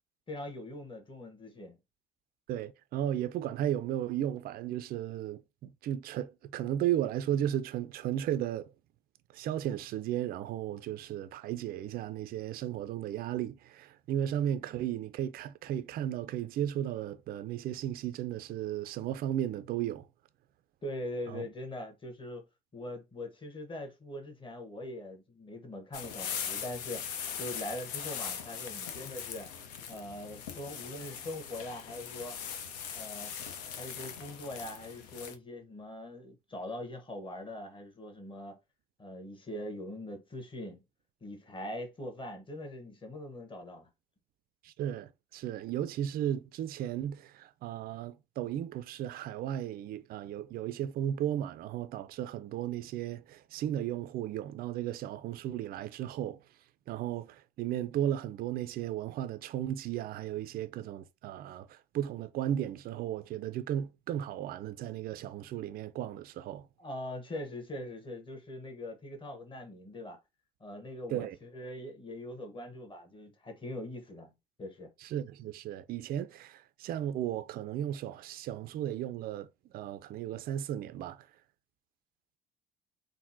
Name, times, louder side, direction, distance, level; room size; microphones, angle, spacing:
voice 1, 0.3-1.8 20.8-22.4 22.7-27.1 27.4-29.5 29.9-32.4 32.9-33.3 33.8-38.6 39.0-40.8 41.2-43.9 66.8-70.2 70.6-74.3 74.6-74.9, left 1 dB, 25° left, 1.1 m, -42 dB
voice 2, 2.5-8.7 9.3-20.1 21.3-21.4 44.6-56.4 56.9-66.7 71.1-71.4 75.0-79.5 79.7-81.3, right 11 dB, 45° right, 0.4 m, -35 dB
sound 1, 25.9-35.3, left 7 dB, 75° left, 0.6 m, -40 dB
3.7 x 2.1 x 2.6 m
hypercardioid pair, 60°, 21 cm